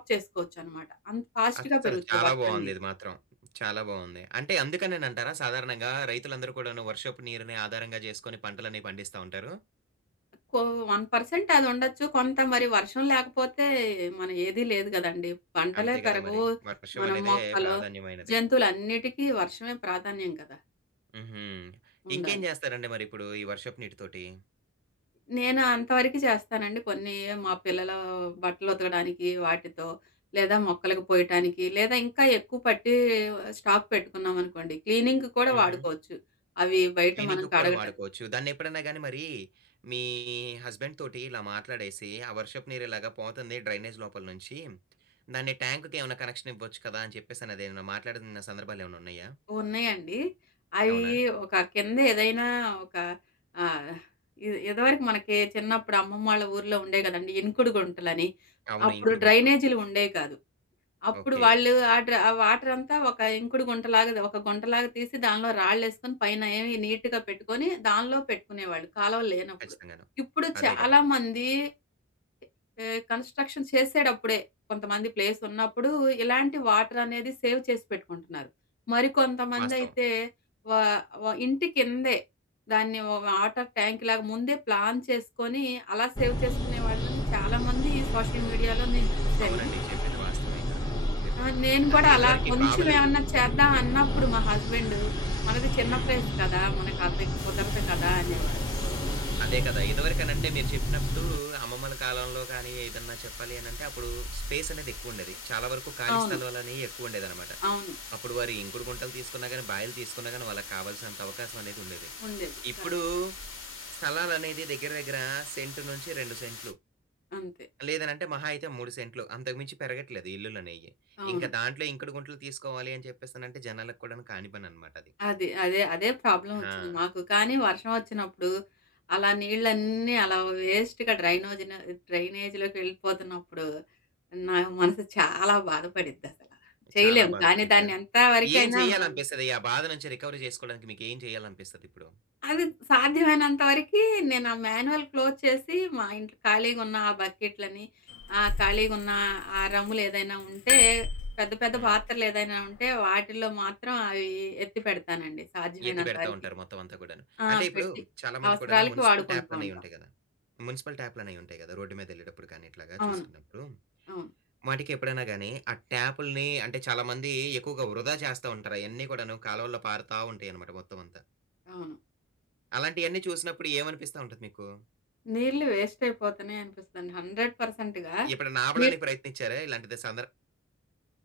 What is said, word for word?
చేసుకోవచ్చనమాట. అంత ఫాస్ట్‌గా అస్సలు పెరుగుతది చాలా బావుంది వర్షపు నీరు. ఇది మాత్రం. చాలా బావుంది. అంటే అందుకనేనంటారా సాధారణంగా రైతులందరూ కూడాను వర్షపు నీరుని ఆధారంగా చేసుకొని పంటలన్నీ పండిస్తా ఉంటారు? కో ఒక పర్సెంట్ అది ఉండొచ్చు. కొంత మరి వర్షం లేకపోతే మన ఏది లేదు గదండీ. పంటలే అంతే గదా మరి. పెరగవు. వర్షం మనం అనేదే మొక్కలు, ప్రాధాన్యమైనది. జంతువులన్నిటికి వర్షమే ప్రాధాన్యం కదా! హుహు. ఇంకేం ఉండాలి. జేస్తారండి మరిప్పుడు ఈ వర్షపు నీటితోటి? నేను అంతవరకు చేస్తానండి. కొన్ని మా పిల్లల బట్టలు ఉతకడానికి వాటితో, లేదా మొక్కలకు పోయటానికి, లేదా ఇంకా ఎక్కువ పట్టి స్టాక్ పెట్టుకున్నామనుకోండి, క్లీనింగ్‌కి కూడా హుహు. వాడుకోవచ్చు. అవి బయట మనం క్లీనింగ్‌కి కూడా కడగట వాడుకోవచ్చు. దాన్నెప్పుడన్నా గాని మరి మీ హస్బెండ్ తోటి ఇలా మాట్లాడేసి, ఆ వర్షపు నీరు ఇలాగా పోతుంది డ్రైనేజ్ లోపల నుంచి. దాన్ని ట్యాంక్‌కి ఏమన్నా కనెక్షన్ ఇవ్వచ్చు కదా! అని చెప్పేసని అదేమన్నా మాట్లాడిన సందర్భాలేమన్నా ఉన్నాయా? ఉన్నాయండి. అవి అవునా? ఒక కింద ఏదైనా ఒక ఆహ్, ఇది ఇదివరకు మనకి చిన్నప్పుడు అమ్మమ్మ వాళ్ళ ఊర్లో ఉండేవి గదండీ! ఇంకుడు గుంటలని. అవును. అప్పుడు ఇంకుడు గుంతలు. డ్రైనేజీలు ఉండేవి కాదు. అప్పుడు ఓకే. వాళ్ళు ఆ డ్ర ఆ వాటరంతా ఒక ఇంకుడు గుంటలాగా ఒక గుంటలాగా తీసి దానిలో రాళ్ళేసుకొని పైన ఏమి నీట్‌గా పెట్టుకొని దానిలో పెట్టుకునేవాళ్ళు కాలువలు లేనప్పుడు. ఖచ్చితంగాను. ఇప్పుడు అదే గదా! చాలా మంది ఆహ్, కన్‌స్ట్రక్షన్ చేసేటప్పుడే కొంతమంది ప్లేస్ ఉన్నప్పుడు ఇలాంటి వాటర్ అనేది సేవ్ చేసి పెట్టుకుంటున్నారు. వాస్తవం. మరికొంతమందయితే వ వ ఇంటి కిందే దాన్ని ఓ వాటర్ ట్యాంక్‌లాగా ముందే ప్లాన్ చేసుకొని అలా సేవ్ చేసుకునే వాళ్ళని చాలామంది సోషల్ మీడియాలో నేను చూసాను. అవునండి. చెప్పింది వాస్తవమే ఇక్కడ. మీరు ఆ! చెప్పింది. నేను అంటే కూడా అలా ఇదివరకి కొంచెం బావులు ఏమన్నా చేద్దాం అన్నప్పుడు మా హస్బెండ్, "మనది చిన్న ప్లేస్ కదా! మనకు అది కుదరదు కదా!" అనేవారు. అదే కదా! ఇదివరకనంటే మీరు చెప్పినప్పుడు అమ్మమ్మల కాలంలో కానీ ఏదన్నా చెప్పాలి అనంటే అప్పుడు స్పేస్ అనేది ఎక్కువుండేది. చాలా వరకు ఖాళీ అవును. స్థలాలనేయి ఎక్కువుండేదనమాట. అవును. అప్పుడు వారు ఇంకుడు గుంటలు తీసుకున్నా గాని, బాయలు తీసుకున్నా గాని వాళ్ళకి కావాల్సినంత అవకాశం అనేది ఉండేది. ఉండేది. ఇప్పుడు కరెక్ట్. స్థలాలనేది దగ్గర దగ్గర సెంటు నుంచి రెండు సెంట్లు. అంతే. లేదనంటే మహా అయితే మూడు సెంట్లు. అంతకు మించి పెరగట్లేదు ఇల్లులనేయి. ఇంక అవును. దాంట్లో ఇంకుడు గుంటలు తీసుకోవాలి అని చెప్పేసనంటే జనాలకు కూడాను కాని పననమాట అది. అది. అదే, అదే ప్రాబ్లమ్ వచ్చింది ఆ! మాకు. కానీ వర్షం వచ్చినప్పుడు అలా నీళ్ళన్నీ అలా వేస్ట్‌గా డ్రైనోజిన డ్రైనేజ్‌లోకి వెళ్ళిపోతున్నప్పుడు నా మనసు చాలా బాధపడిద్దసల. చాలా చేయలేం. కానీ బాధపడిద్ది. దాన్ని ఎంత ఏం వరకైనా మనం చేయాలనిపిస్తది? ఆ బాధ నుంచి రికవరీ చేసుకోవడానికి మీకేం చేయాలనిపిస్తదిప్పుడు? అది సాధ్యమైనంత వరకి నేను ఆ మాన్యువల్ క్లోజ్ చేసి మా ఇంట్లో ఖాళీగున్న ఆ బకెట్లని, ఆహ్, ఖాళీగున్న ఆ రమ్ములేదైనా ఉంటే పెద్ద పెద్ద హ్మ్. పాత్రలేదైనా ఉంటే వాటిల్లో మాత్రం అవి ఎత్తి పెడతానండి ఎత్తి సాధ్యమైనంత పెడతా వరకి. ఉంటారు మొత్తం అంతా కూడాను. ఆ! అంటే ఇప్పుడు పెట్టి చాలా మంది కూడాను అవసరాలకి మున్సిపల్ వాడుకుంటూ ట్యాప్‌లనేయి ఉంటాం. ఉంటాయి గదా! మున్సిపల్ ట్యాప్‌లనేయి ఉంటాయి గదా! రోడ్డు మీదెళ్ళేటప్పుడు కానీ ఇట్లాగా అవును. చూసుకున్నప్పుడు, అవును. వాటికి ఎప్పుడైనా గాని ఆ ట్యాపుల్ని అంటే చాలా మంది ఎక్కువగా వృధా చేస్తా ఉంటారు. అయన్నీ కూడాను కాలువల్లో పారుతా ఉంటాయన్నమాట మొత్తం అంతా. అవును. అలాంటియన్నీ చూసినప్పుడు ఏమనిపిస్తా ఉంటది మీకు? నీళ్లు వేస్ట్ అయిపోతున్నాయి అనిపిస్తదండి. వంద శాతం గా ఎప్పుడన్నా నీ ఆపడానికి ప్రయత్నించారా ఇలాంటిది సందర్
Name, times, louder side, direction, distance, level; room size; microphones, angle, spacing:
voice 1, 0.0-2.7 10.5-16.6 16.9-17.8 18.3-20.6 22.1-22.4 25.3-30.0 30.3-36.2 36.6-37.8 49.5-50.3 50.7-53.2 53.5-54.0 54.4-58.3 58.8-60.4 61.0-69.6 70.2-71.7 72.8-74.4 74.7-78.5 78.9-80.3 80.6-82.2 82.7-89.7 91.4-95.1 95.4-98.6 106.1-106.4 107.6-108.0 112.2-112.5 117.3-117.5 121.2-121.5 125.2-128.6 129.1-133.8 134.3-136.3 136.9-139.1 142.4-147.9 148.3-151.1 151.4-156.3 157.4-157.8 158.4-159.7 163.0-163.3 164.1-164.3 171.7-172.0 175.3-178.3 178.8-178.9, left 3 dB, 50° left, 0.8 m, -27 dB
voice 2, 1.6-3.2 3.5-9.6 15.7-18.4 21.1-21.8 22.1-24.4 35.5-35.8 37.2-39.5 39.8-44.8 45.3-49.4 50.9-51.2 58.7-59.3 61.1-61.5 69.6-70.0 70.5-71.0 79.6-79.9 89.4-93.2 95.9-96.1 99.4-107.6 108.2-112.1 112.6-113.3 114.0-116.8 117.8-120.9 121.2-125.0 126.6-127.0 137.0-137.5 137.8-137.9 138.4-142.1 151.7-152.0 155.8-157.2 157.5-160.1 160.6-163.2 163.5-163.8 164.6-171.1 172.7-174.8 178.2-180.3, right 6 dB, 50° right, 0.4 m, -35 dB
sound 1, 86.2-101.4, equal, 20° left, 0.5 m, -29 dB
sound 2, 97.4-116.7, left 3 dB, 90° left, 1.2 m, -41 dB
Bicycle bell, 148.1-150.0 150.4-152.1 152.7-152.9, left 11 dB, 75° left, 0.3 m, -27 dB
5.1 x 2.5 x 2.6 m
head